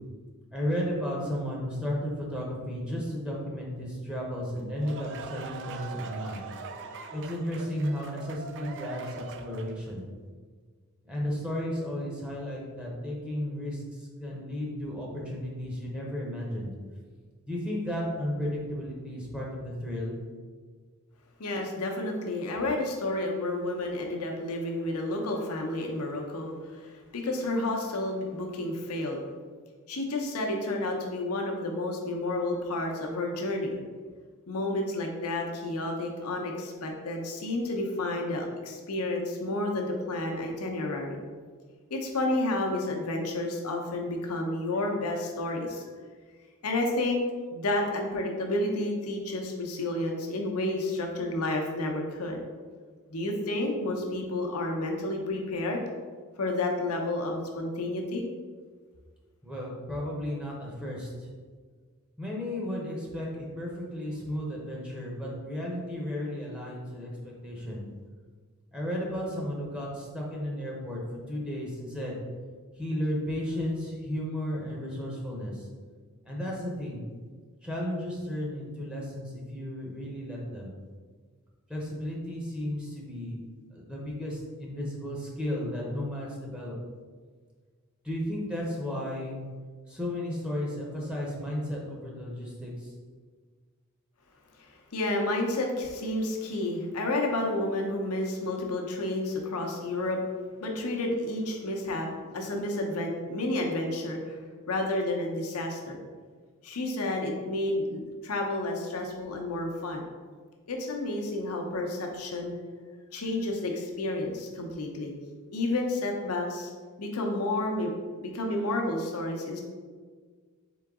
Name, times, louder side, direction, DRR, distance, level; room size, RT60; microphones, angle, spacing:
voice 1, 0.5-6.4 7.1-10.0 11.0-16.7 17.4-20.1 59.4-61.3 62.2-67.9 68.7-71.0 71.3-72.2 72.7-75.7 76.3-77.1 77.6-80.7 81.7-83.4 83.7-86.8 88.0-89.4 89.9-92.9, equal, 5° right, -3 dB, 0.7 m, -34 dB
sound 1, 4.6-9.9, right 4 dB, 55° right, 0.3 m, -41 dB
voice 2, 21.4-29.2 29.9-33.8 34.5-41.2 41.9-45.8 46.6-47.2 47.5-52.4 53.1-55.8 56.4-58.2 94.6-100.2 100.6-104.4 104.7-106.0 106.6-110.0 110.7-112.5 113.1-115.1 115.5-116.7 117.0-117.9 118.2-119.6, left 2 dB, 90° left, 1 dB, 0.8 m, -30 dB
3.8 x 3.8 x 3.6 m, 1.6 s
head